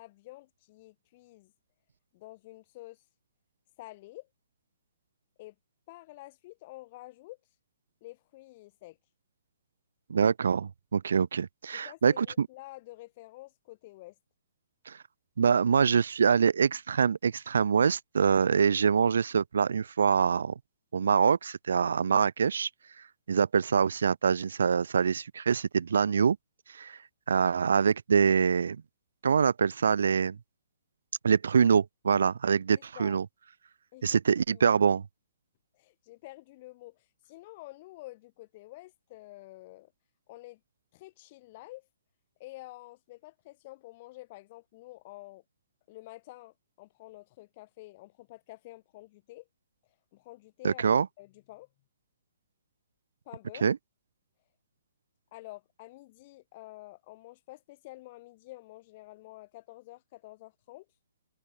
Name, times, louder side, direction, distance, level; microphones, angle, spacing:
voice 1, 0.0-1.5 2.1-3.0 3.8-4.3 5.4-5.5 5.9-7.4 8.0-9.0 11.7-14.1 32.8-33.2 33.9-34.2 34.5-34.7 35.7-39.9 40.3-40.6 40.9-41.9 42.4-45.4 45.9-49.5 50.1-51.7 53.3-53.7 55.3-60.9, left 19 dB, 30° left, 7.6 m, -49 dB
voice 2, 10.1-12.5 14.9-15.0 15.4-20.5 20.9-22.7 23.3-26.4 26.7-27.0 27.3-28.8 29.2-30.4 31.2-33.2 34.0-35.0 50.6-51.1 53.6-53.8, right 6 dB, 80° right, 0.7 m, -25 dB
hypercardioid pair, 165°, 0 cm